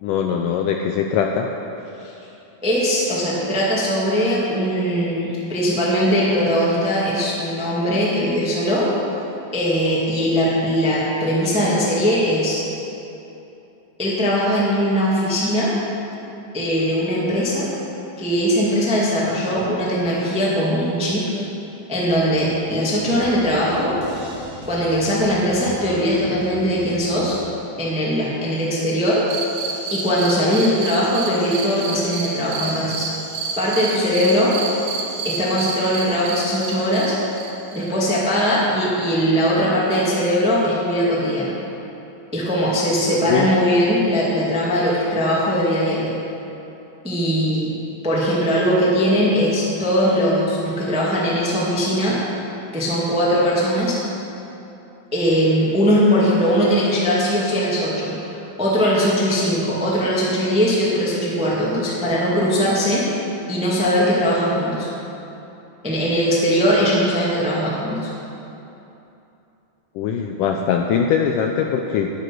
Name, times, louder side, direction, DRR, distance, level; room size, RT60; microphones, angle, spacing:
voice 1, 0.0-1.5 43.0-43.5 70.0-72.1, left 7 dB, 80° left, 3 dB, 1.9 m, -21 dB
voice 2, 2.6-8.9 9.5-12.6 14.0-15.7 16.5-17.7 18.2-21.2 21.9-24.0 24.6-27.4 27.8-29.2 29.9-33.1 33.6-34.6 35.2-37.2 37.7-41.5 42.3-46.1 47.0-47.7 48.0-52.2 52.7-54.0 55.1-58.1 58.6-63.0 63.5-64.9 65.8-68.1, equal, 5° right, -6 dB, 0.8 m, -20 dB
sound 1, 22.0-27.5, right 1 dB, 55° right, 3.2 m, -40 dB
sound 2, 29.3-38.3, right 4 dB, 80° right, 3.0 m, -30 dB
10.5 x 10.0 x 6.0 m, 2.9 s
omnidirectional pair, 4.2 m